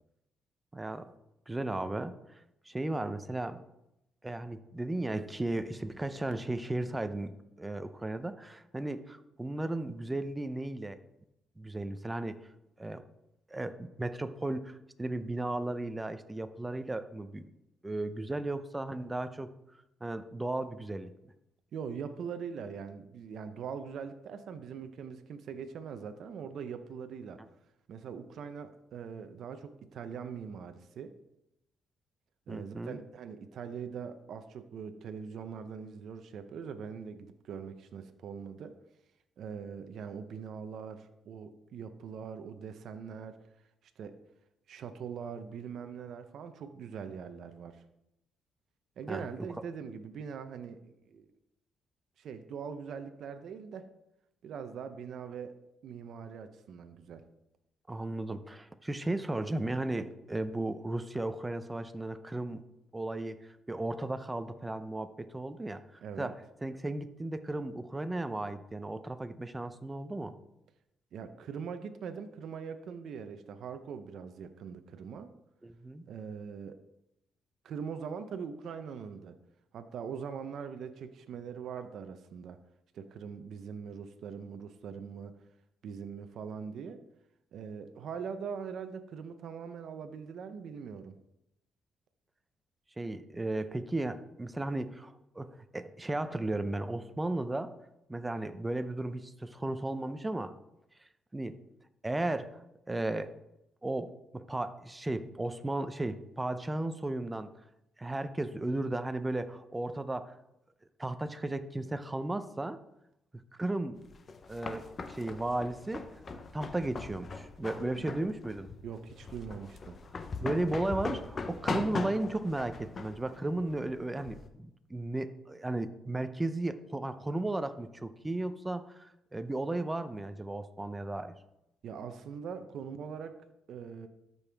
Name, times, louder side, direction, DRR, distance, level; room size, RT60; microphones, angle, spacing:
voice 1, 0.7-1.1 1.5-2.1 2.7-3.6 4.2-7.3 7.6-11.0 11.6-12.4 12.8-13.0 13.5-17.5 17.8-19.5 20.0-21.1 32.5-33.0 49.1-49.2 57.9-62.6 62.9-63.4 63.7-66.3 66.6-70.3 75.6-76.0 93.0-97.7 98.1-100.5 101.3-101.6 102.0-102.5 102.9-103.3 103.8-107.5 108.0-110.3 111.0-112.8 113.6-114.0 114.5-114.8 115.1-116.0 116.3-118.7 120.4-131.4, right 2 dB, 15° right, 11 dB, 0.7 m, -35 dB
voice 2, 21.7-27.4 27.9-31.1 32.5-38.7 39.4-43.4 44.0-44.2 44.7-47.8 49.0-50.8 51.1-51.3 52.2-53.9 54.4-55.5 55.8-57.2 66.0-66.3 71.1-75.3 76.1-76.8 77.6-79.4 79.7-82.6 82.9-85.3 85.8-87.0 87.5-91.2 117.8-118.0 118.8-120.0 131.8-133.4 133.7-134.1, right 6 dB, 70° right, 8 dB, 0.7 m, -42 dB
sound 1, 114.0-124.5, left 4 dB, 40° left, 0.8 m, -40 dB
13.0 x 5.5 x 3.5 m, 0.85 s
cardioid pair, 90°, 0 cm